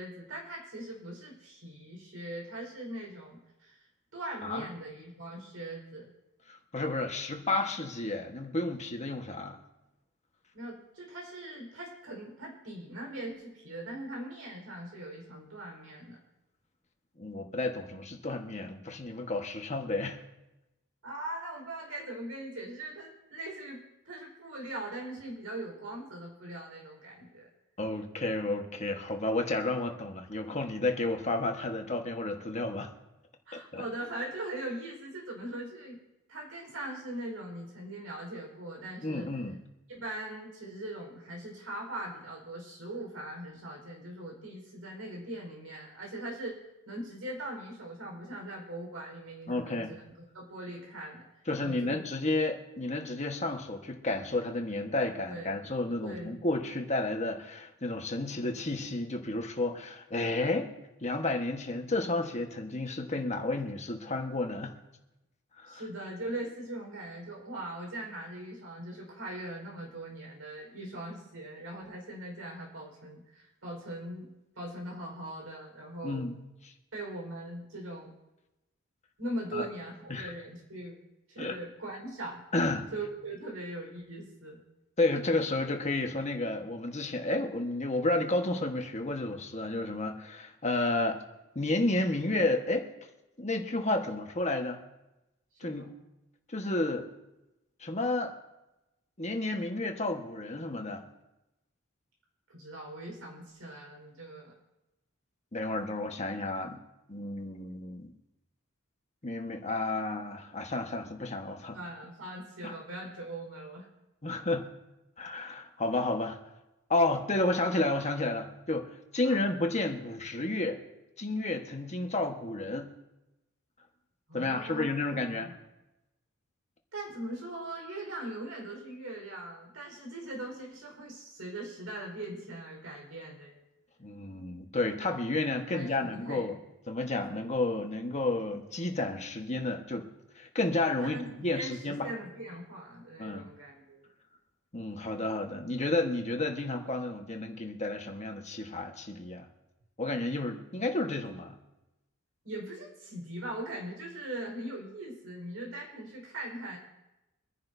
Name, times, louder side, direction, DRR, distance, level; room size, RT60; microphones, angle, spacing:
voice 1, 0.0-3.8 4.1-6.1 10.5-16.2 21.0-27.5 33.5-36.0 36.3-39.3 39.9-46.6 46.9-50.0 50.3-51.2 51.6-52.0 55.3-55.5 55.8-56.4 65.7-74.3 74.5-76.2 76.9-78.1 79.2-81.0 81.3-82.4 82.9-84.6 95.6-95.9 102.5-104.5 111.7-113.9 119.2-119.4 124.3-125.5 126.9-133.6 135.7-136.5 141.0-144.1 152.4-156.8, right 1 dB, 85° right, -2 dB, 4.7 m, -41 dB
voice 2, 6.5-9.6 17.2-20.2 27.8-32.9 33.5-33.8 39.0-39.6 49.5-49.9 51.5-64.8 65.6-65.8 76.0-76.7 79.5-79.6 80.1-80.3 81.4-81.6 82.5-82.9 85.0-91.2 91.5-92.9 93.4-94.8 95.6-95.9 96.5-97.1 97.8-98.3 99.2-101.1 105.5-106.8 107.1-108.1 109.2-111.8 112.6-112.7 114.2-114.7 115.2-116.4 116.9-120.8 121.2-122.9 124.3-125.5 134.0-136.6 136.9-140.1 140.3-142.1 143.2-143.5 144.7-149.5 150.0-151.5, left 2 dB, 35° left, 3 dB, 1.4 m, -31 dB
25.0 x 10.5 x 2.7 m, 0.95 s
head